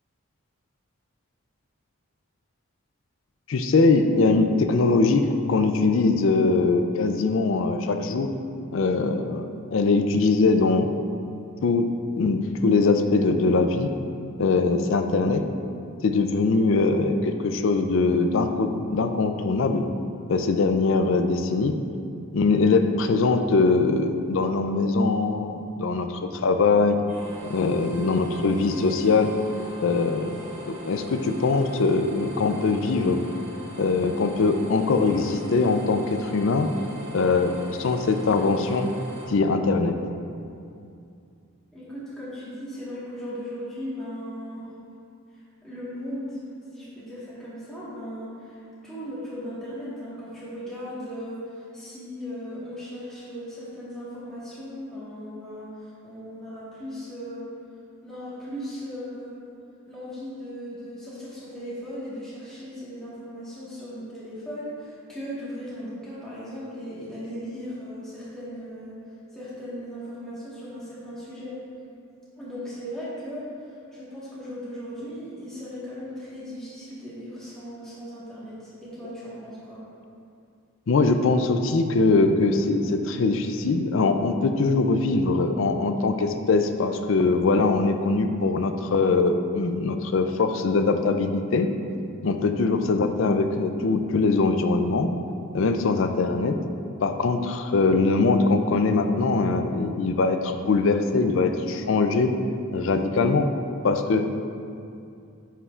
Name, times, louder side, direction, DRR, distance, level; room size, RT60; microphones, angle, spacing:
voice 1, 3.5-8.3 8.7-10.9 11.6-11.8 12.2-13.9 14.4-15.4 16.0-19.9 20.3-21.7 22.3-27.0 27.5-29.3 29.8-30.4 30.8-33.2 33.8-36.7 37.1-38.9 39.3-39.9 80.9-91.7 92.2-95.1 95.5-96.6 97.0-102.3 102.7-103.5 103.8-104.4, left 3 dB, 60° left, 7 dB, 0.4 m, -22 dB
sound 1, 27.1-39.2, right 1 dB, 35° right, 0.9 m, -41 dB
voice 2, 41.7-44.7 45.3-46.4 46.7-57.4 58.0-59.4 59.9-69.0 69.3-71.5 72.4-79.8, equal, ahead, -11 dB, 1.4 m, -37 dB
9.4 x 5.6 x 2.4 m, 2.5 s
head